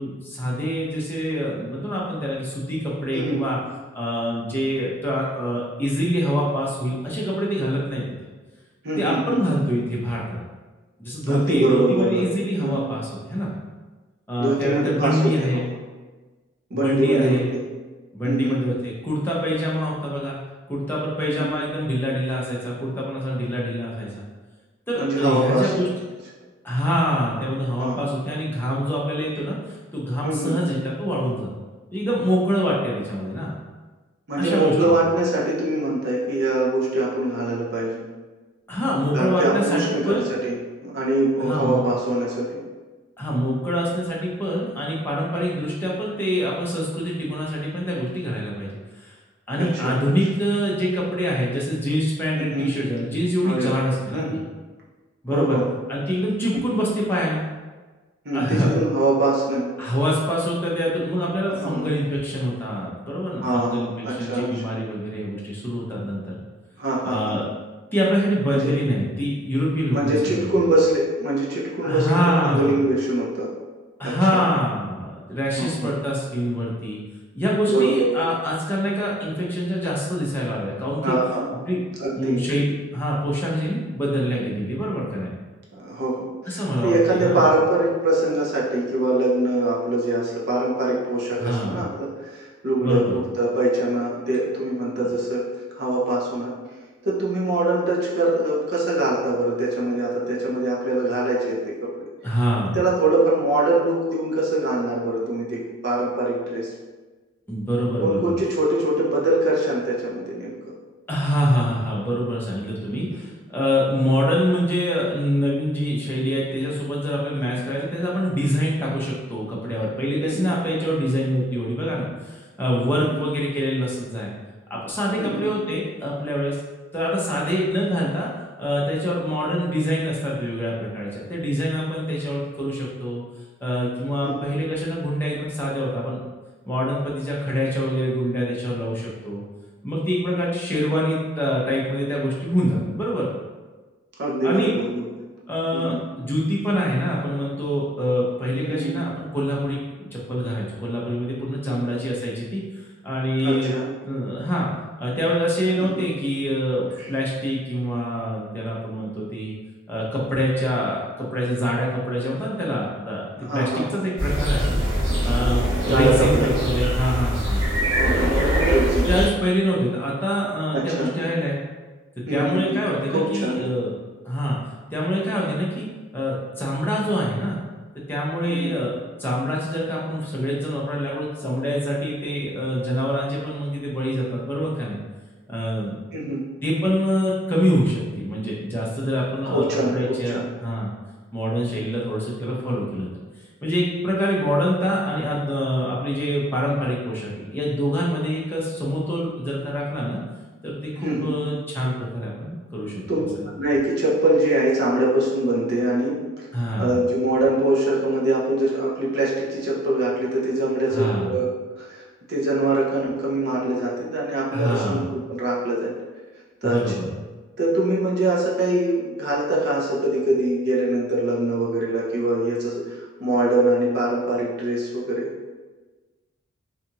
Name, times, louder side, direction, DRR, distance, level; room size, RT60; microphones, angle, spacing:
voice 1, 0.0-3.6 3.9-8.0 9.0-10.4 11.0-13.5 14.3-15.7 16.7-17.5 18.1-20.4 20.7-24.2 24.9-25.9 26.6-29.6 29.9-31.5 31.9-33.5 34.4-34.9 38.7-40.3 41.4-41.8 43.2-48.8 49.0-49.1 49.5-54.4 55.2-55.6 55.9-57.4 58.3-58.8 59.8-66.4 67.0-67.4 67.9-70.7 71.8-72.7 74.0-77.0 77.3-81.2 81.5-81.8 82.1-85.3 86.5-87.5 91.4-91.8 92.8-93.1 102.2-102.8 107.5-108.3 111.1-124.3 124.7-126.6 126.9-128.3 128.6-133.2 133.6-136.2 136.6-139.4 139.8-143.3 144.4-144.7 145.5-152.6 153.0-153.7 154.0-154.7 155.0-159.5 159.9-163.2 163.5-164.7 165.2-167.6 169.1-171.6 172.3-173.9 174.2-174.6 174.9-175.9 176.1-177.6 178.1-178.9 179.2-185.0 185.5-185.9 186.6-191.0 191.3-193.1 193.6-200.2 200.6-203.0 203.3-203.5 206.5-206.9 210.9-211.3 214.5-215.0 216.6-217.1, equal, 10° left, -5 dB, 0.6 m, -25 dB
voice 2, 8.8-9.4 11.2-12.2 12.6-12.8 14.4-15.7 16.7-17.6 18.2-18.6 21.3-21.5 24.9-25.8 27.8-28.0 30.2-30.5 34.3-38.0 39.1-40.6 40.8-42.6 49.6-50.0 52.4-52.7 53.4-53.8 54.1-54.3 55.3-55.6 56.5-56.6 58.2-59.7 61.6-61.9 63.4-64.8 66.8-67.4 68.5-68.8 69.9-73.5 74.0-74.4 75.6-75.9 77.7-78.1 81.0-81.5 82.0-82.5 85.7-95.5 95.7-96.5 97.1-102.0 102.7-106.7 108.0-110.5 113.1-113.2 120.2-120.5 123.0-123.2 125.2-125.5 134.2-134.5 144.2-145.1 145.7-146.0 148.7-149.0 151.7-151.9 153.4-153.9 157.0-157.1 163.3-163.9 165.8-166.5 168.0-168.3 168.6-169.1 170.7-171.1 172.3-172.8 173.1-173.6 178.4-178.7 186.1-186.4 189.5-190.5 201.0-201.3 203.1-203.2 203.6-206.2 206.8-211.5 211.8-212.0 212.3-215.9 216.6-216.9 217.6-225.3, right 2 dB, 55° right, -5 dB, 0.7 m, -23 dB
sound 1, 164.2-169.3, equal, 85° right, 1.1 m, -22 dB
2.7 x 2.4 x 2.8 m, 1.3 s
head